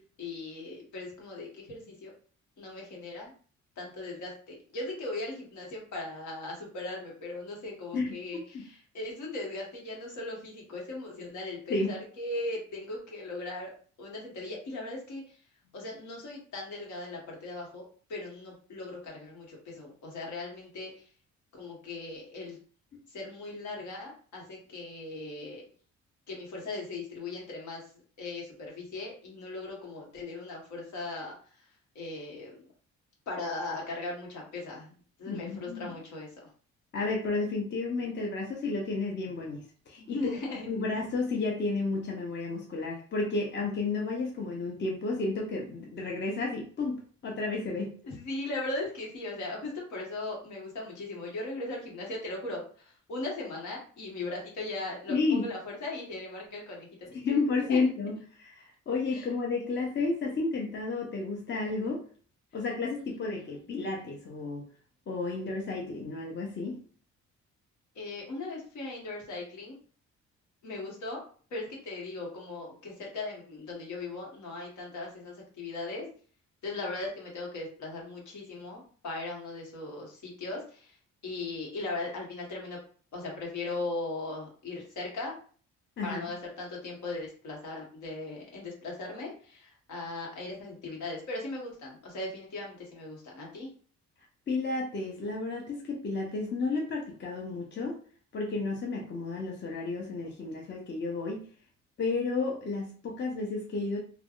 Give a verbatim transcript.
Y, pero es como de qué ejercicio no me genera tanto desgaste. Yo sé que voy al gimnasio para superarme, pero no sé, como que es un desgaste ya no solo físico, es emocional el Sí, pensar que tengo que lograr una sentadilla. Y la verdad es que, o sea, no soy tan delgada en la parte de abajo, pero no logro cargar mucho peso. O sea, realmente como que el ser muy larga hace que, que mi fuerza se distribuya entre más eh, superficie y no logro como tener una fuerza eh, para cargar mucha pesa. Entonces me frustra mm. mucho eso. A ver, pero definitivamente el brazo sí lo tienes bien bonito. Y tu, tu brazo sí ya tiene mucha memoria muscular, porque aunque no vayas como en un tiempo, siento que regresas y ¡pum! Otra vez se ve. Sí, la verdad es que sí, o sea, justo por eso me gusta muchísimo. Yo regreso al gimnasio, te lo juro, una semana y mi bracito ya lo pongo Sí, la fuerza y se le marca el conejito así. cien por ciento. Oye, como de clases, ¿has intentado o te gusta algo? O sea, clases tipo de que pilates o, o indoor cycling o algo así. Eh, una vez fui a indoor cycling, me gustó, pero es que te digo, como que cerca de donde yo vivo no hay tantas esas actividades. Entonces la verdad es que me tengo que desplazar muchísimo para ir a uno de esos sitios y, y la verdad al final termino, o sea, prefiero ir cerca para no Ajá. gastar tanto tiempo de desplazar, de, en desplazarme a, a ir a esas actividades. Pero sí me gustan, o sea, definitivamente sí me gustan. ¿A ti? Pilates, la verdad es que Pilates no lo he practicado mucho porque no se me acomodan los horarios en el gimnasio al que yo voy, pero las pocas veces que he ido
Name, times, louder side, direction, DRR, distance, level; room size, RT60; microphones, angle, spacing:
voice 1, 0.2-2.1 2.6-3.3 3.8-13.7 14.0-15.4 15.7-17.8 18.1-21.1 21.6-22.6 23.1-25.6 26.3-27.9 28.2-32.6 33.3-34.9 35.2-36.5 40.0-40.7 48.0-57.8 59.1-59.3 63.1-63.6 67.9-69.7 70.6-71.2 71.5-76.1 76.6-81.0 81.2-82.8 83.1-85.3 86.0-93.7, left 2 dB, 75° left, -2 dB, 1.3 m, -38 dB
voice 2, 35.3-35.9 36.9-40.3 40.7-47.9 55.1-55.5 57.1-62.0 62.5-64.6 65.1-66.8 86.0-86.2 94.5-98.0 98.3-101.4 102.0-104.0, left 3 dB, 35° left, 0 dB, 0.7 m, -32 dB
3.3 x 2.2 x 2.4 m, 0.43 s
cardioid pair, 90°, 30 cm